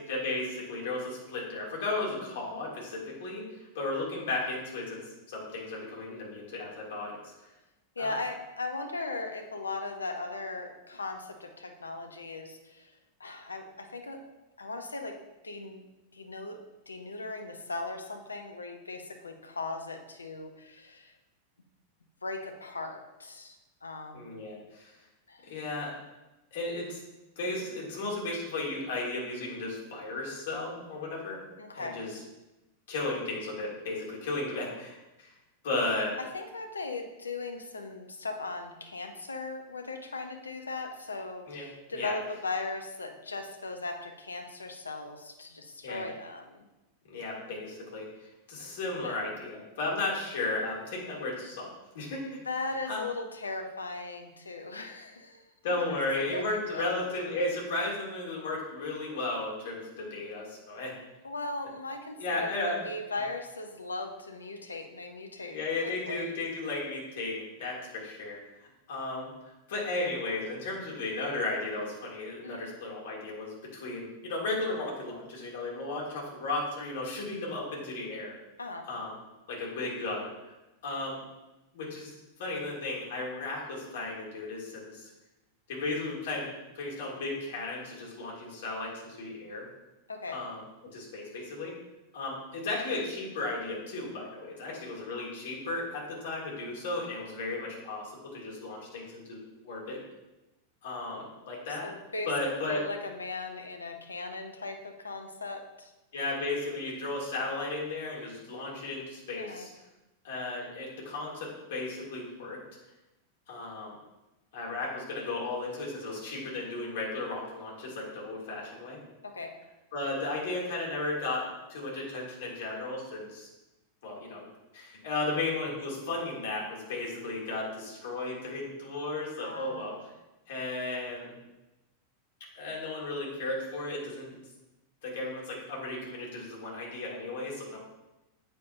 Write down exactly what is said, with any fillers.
that basically there was a split there. I forgot what it was called specifically, but we're looking back into it since some things are becoming immune to antibiotics. Yeah, um, I, I wonder if a lot of that other concept of technology is, I, I think, I want to say like de, denu, deneutering the cell or something, where you basically cause it to break apart. Um, yeah. Yeah. It's based, it's mostly basically the idea of using this virus cell or whatever, okay. and just killing things with it, basically killing them. But I think aren't they doing some stuff on cancer where they're trying to do that? So yeah. develop yeah. a virus that just goes after cancer cells to destroy yeah. them. Yeah, basically. It's a similar idea, but I'm not sure. I'm taking that word to some. That is um, a little terrifying too. Don't worry, it worked relatively, it surprisingly worked really well in terms of the data. So, eh. Well, my concern yeah, yeah. would be viruses love to mutate, and they mutate. Yeah, yeah, they do, they do like mutate, that's for sure. Um, but anyways, in terms of the another idea that was funny, another split up idea was between, you know, regular rocket launches, you know, they will launch off of rocks or, you know, shooting them up into the air, uh-huh. um, like a big gun. Um, which is funny, the thing, Iraq was planning to do this since they basically planned based on big cannons to just launching satellites into the air, okay. um, into space basically. Um, it's actually a cheaper idea too, by the way. It actually was really cheaper at the time to do so, and it was very much possible to just launch things into orbit, um, like that. Basically, but but like a man in a cannon type of concept. Yeah, basically you throw a satellite in there and just launch it into space. Yeah. And if the concept basically worked, um, Iraq was going to go all into it since it was cheaper than doing regular rocket launches like the old-fashioned way. Okay. But the idea kind of never got too much attention in general since, well, you know, uh, the main one who was funding that was basically got destroyed during the war, so oh well. And, and no one really cared for it. It doesn't, like everyone's like already committed to this one idea anyway, so no.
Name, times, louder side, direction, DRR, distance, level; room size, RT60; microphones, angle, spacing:
voice 1, 0.0-3.4 3.7-5.0 5.3-7.3 8.0-8.2 24.1-24.9 25.5-25.9 26.5-27.0 27.4-31.4 31.7-32.2 32.9-35.3 35.6-36.2 41.5-41.6 41.9-42.1 45.8-46.0 47.1-48.1 48.5-52.4 52.9-53.0 55.6-60.9 62.2-62.8 65.5-68.4 68.9-78.3 78.8-79.1 79.5-80.3 80.8-81.2 81.7-82.1 82.4-85.1 85.7-86.5 86.7-89.7 90.3-90.6 90.9-91.7 92.1-99.4 99.6-100.0 100.8-101.9 102.3-102.8 106.1-109.7 110.2-112.6 113.5-113.9 114.5-119.0 119.9-123.5 124.0-124.5 124.7-129.9 130.5-131.3 132.5-134.4 135.0-137.8, left 2 dB, 55° left, -3 dB, 3.0 m, -35 dB
voice 2, 8.0-12.9 13.2-14.2 14.6-15.2 15.4-15.8 16.1-16.6 16.9-21.1 22.2-24.4 25.3-25.5 31.6-32.0 34.7-34.8 36.3-46.7 49.0-49.1 52.4-55.5 56.3-56.4 56.7-57.1 61.2-65.6 65.8-66.5 72.4-72.7 78.6-78.9 90.1-90.4 101.8-102.3 102.6-105.9 109.3-109.7 119.2-119.5 129.4-130.0 137.7-137.8, left 3 dB, 75° left, 5 dB, 1.0 m, -38 dB
8.8 x 8.6 x 2.8 m, 1.0 s
figure-of-eight pair, 90°, 0 cm